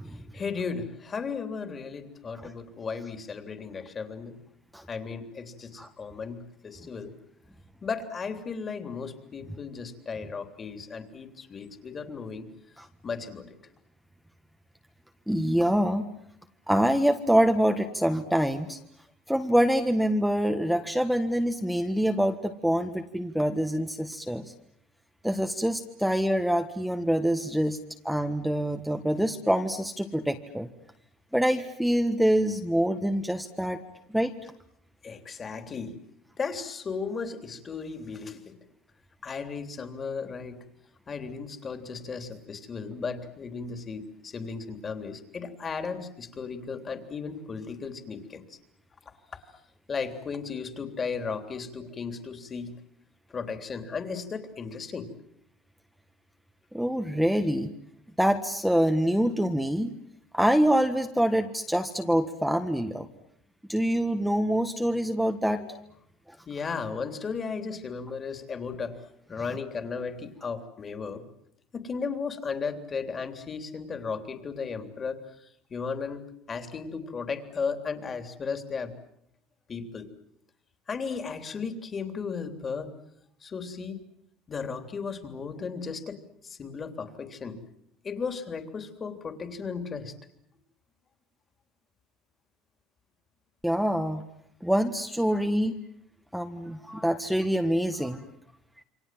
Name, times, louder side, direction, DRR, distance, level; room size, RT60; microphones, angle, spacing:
voice 1, 0.3-4.4 4.9-7.1 7.8-12.5 13.0-13.6 35.0-36.0 36.4-38.6 39.2-40.6 41.1-48.4 49.9-52.7 53.3-55.1 66.5-69.0 69.3-71.2 71.7-75.2 75.7-78.9 79.7-80.1 80.9-82.9 83.4-84.0 84.5-87.6 88.0-90.1, left 5 dB, 25° left, 7 dB, 3.4 m, -35 dB
voice 2, 15.3-16.0 16.7-18.8 19.3-24.5 25.2-27.8 28.0-30.7 31.3-33.8 34.1-34.3 56.7-57.7 58.2-59.9 60.3-63.1 63.7-65.8 93.6-94.2 94.6-95.7 96.3-98.2, equal, ahead, 5 dB, 1.5 m, -25 dB
28.5 x 25.0 x 7.7 m, 0.72 s
cardioid pair, 130°, 0 cm